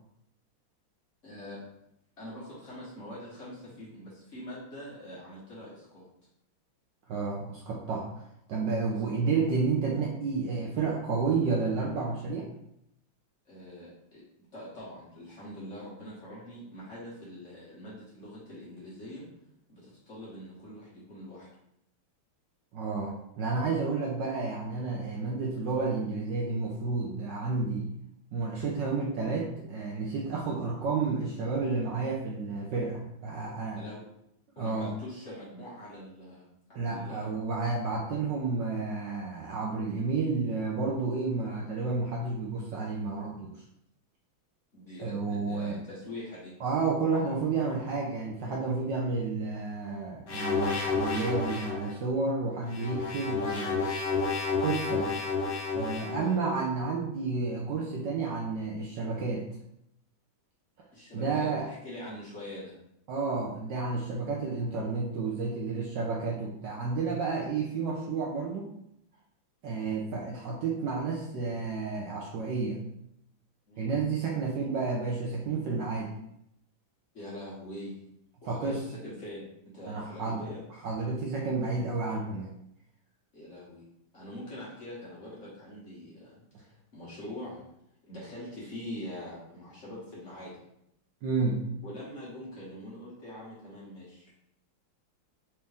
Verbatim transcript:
آه، انا باخد خمس مواد، الخمسه فيهم بس في ماده آه، عملت لها اسقاط. اه اسقطتها. طب وقدرت ان انت تنقي آه، فرق قوية للاربع مشاريع؟ آه، ط- طبعا الحمد لله ربنا كرمني، ما عدا في ال- ماده اللغه الانجليزيه بتتطلب ان كل واحد يكون لوحده. اه لا انا عايز اقول لك بقى، يعني انا آه، مادة اللغة الانجليزية دي المفروض عندي مناقشتها يوم التلات، آه، نسيت اخد ارقام الشباب اللي معايا في الفرقة ف يا اه لهوي، وما آه، عملتوش مجموع على ال على لا ال وبعت لهم آه، عبر الايميل، آه، برضو ايه ما تقريبا ما حدش بيبص عليه، ما ردوش. دي, آه، و دي تسويحه دي. اه وكل واحد المفروض يعمل حاجة، يعني في حد المفروض يعمل آه، اللي هي الصور، وحد يكتب قصة يعني. آه، أما عن عندي كورس تاني عن الشبكات الشبكات ده. احكي لي عنه شويه ده. اه ده عن الشبكات الإنترنت، وإزاي تدير الشبكات وبتاع. عندنا بقى إيه في مشروع برضو، آه فاتحطيت مع ناس آه عشوائية. مم. الناس دي ساكنة فين بقى يا باشا؟ ساكنين في المعادي. يا لهوي، وحضرتك فقصة. ساكن فين؟ انت أنا في حضر القليوبيه؟ حضرتي ساكن بعيد أوي عنهم يعني. يا لهوي، انا ممكن احكي لك، انا برضك عندي آه، مشروع دخلت فيه آه، مع شباب في المعادي. امم ولما جم كلموني قلت يا عم تمام ماشي.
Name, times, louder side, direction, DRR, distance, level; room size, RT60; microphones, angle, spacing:
voice 1, 1.2-1.6 2.2-6.1 8.9-9.0 13.4-14.2 14.5-19.2 19.7-21.5 33.7-34.0 34.5-37.4 44.7-46.5 56.1-56.4 60.9-62.8 73.7-73.9 77.1-78.0 78.4-79.4 79.7-80.6 83.3-83.8 84.1-87.6 88.0-90.6 91.8-94.3, left 1 dB, 40° left, -7 dB, 1.4 m, -44 dB
voice 2, 7.1-8.2 8.5-12.5 22.7-27.9 28.3-33.8 34.6-34.9 36.7-43.5 45.0-45.8 46.6-53.7 54.6-55.1 55.7-59.4 61.1-61.7 63.1-68.7 69.6-72.8 73.8-76.1 78.5-78.8 79.9-80.4 80.8-82.5 91.2-91.6, right 4 dB, 70° right, -2 dB, 1.1 m, -31 dB
sound 1, 50.3-51.9 52.6-56.3, left 4 dB, 85° left, 1.9 m, -30 dB
4.4 x 3.1 x 3.5 m, 0.77 s
omnidirectional pair, 2.4 m